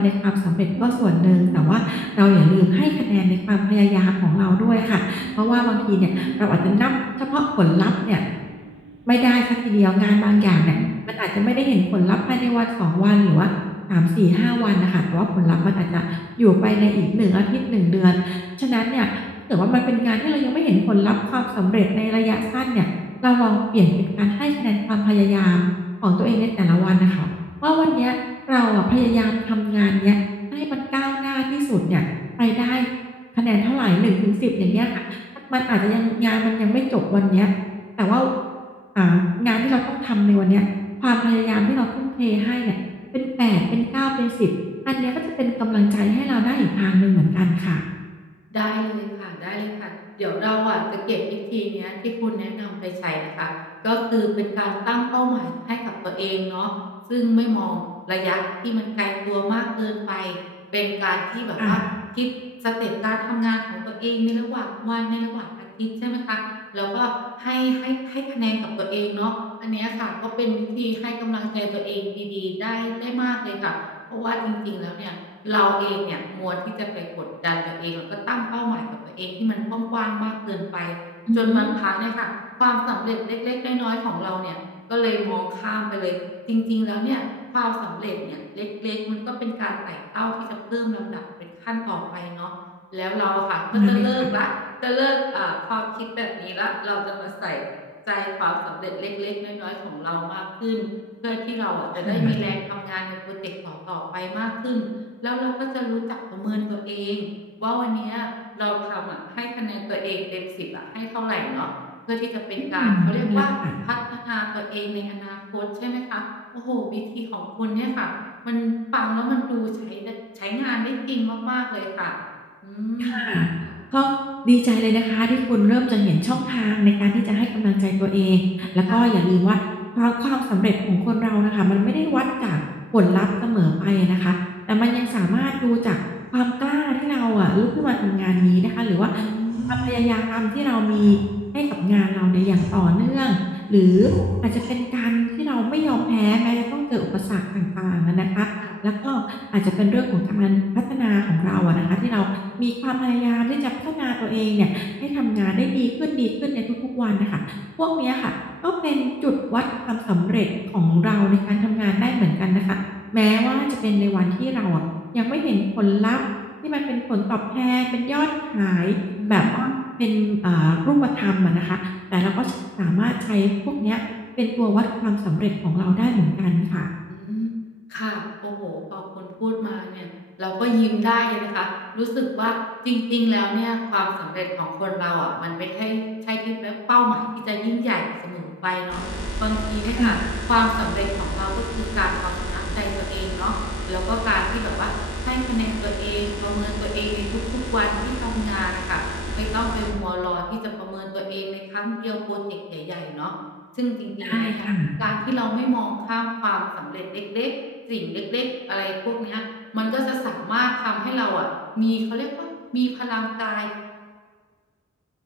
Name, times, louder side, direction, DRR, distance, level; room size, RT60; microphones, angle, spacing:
voice 1, 0.0-6.9 7.2-8.2 9.1-10.7 11.2-13.5 13.9-19.1 19.5-22.9 23.2-25.7 26.0-27.3 27.6-28.2 28.5-30.2 30.5-32.0 32.4-32.9 33.3-34.9 35.5-37.5 38.0-38.3 39.0-40.7 41.0-42.7 43.1-44.5 44.9-47.8 61.6-61.8 81.3-81.7 93.7-94.1 102.0-102.3 112.8-113.7 123.0-123.5 123.9-124.1 124.4-129.6 130.0-132.6 132.9-134.3 134.7-136.0 136.3-139.2 139.8-141.2 141.5-144.1 144.4-148.5 148.8-150.6 150.9-152.3 152.6-156.6 157.0-157.4 157.8-158.3 158.6-160.5 160.7-162.8 163.1-164.8 165.1-166.2 166.6-169.0 169.3-169.7 170.0-171.8 172.1-173.5 173.8-174.0 174.4-176.9 190.0-190.1 204.2-204.9, left 1 dB, 10° left, -1 dB, 0.5 m, -19 dB
sound 1, 0.7-9.2, right 5 dB, 60° right, 0.5 m, -33 dB
voice 2, 10.5-11.1 34.5-35.0 35.7-35.9 48.5-49.9 50.2-53.5 53.8-56.7 57.1-57.8 58.1-60.3 60.7-61.8 62.2-62.3 62.6-65.5 65.8-66.4 66.7-67.1 67.4-69.3 69.6-73.7 74.1-75.1 75.4-78.8 79.2-80.9 81.3-82.3 82.6-84.6 84.9-86.1 86.5-87.2 87.5-90.3 90.7-92.5 92.9-94.5 94.8-97.6 98.1-100.9 101.2-103.3 103.6-104.9 105.2-106.0 106.3-107.3 107.6-108.3 108.6-111.7 112.1-113.5 113.8-116.2 116.5-118.1 118.4-122.1 122.6-123.3 123.6-123.8 128.9-129.0 139.1-140.0 140.9-141.1 148.6-148.8 169.1-169.8 177.1-177.5 177.9-180.1 180.4-181.7 181.9-182.5 182.8-189.0 189.4-190.2 190.5-193.5 193.9-194.9 195.2-199.0 199.3-202.4 202.7-203.3 203.8-204.7 205.0-207.5 207.9-209.4 209.7-211.5 211.8-212.5 212.7-213.8, left 1 dB, 55° left, 0 dB, 1.1 m, -25 dB
sound 2, 137.2-138.0 138.3-139.0 139.2-141.9 142.4-143.3 143.8-145.3 145.6-146.2 146.6-146.7 147.2-147.6, equal, 15° right, 2.4 m, -34 dB
sound 3, 188.9-199.9, right 1 dB, 90° left, 1.3 m, -29 dB
11.5 x 4.1 x 3.4 m, 1.5 s
head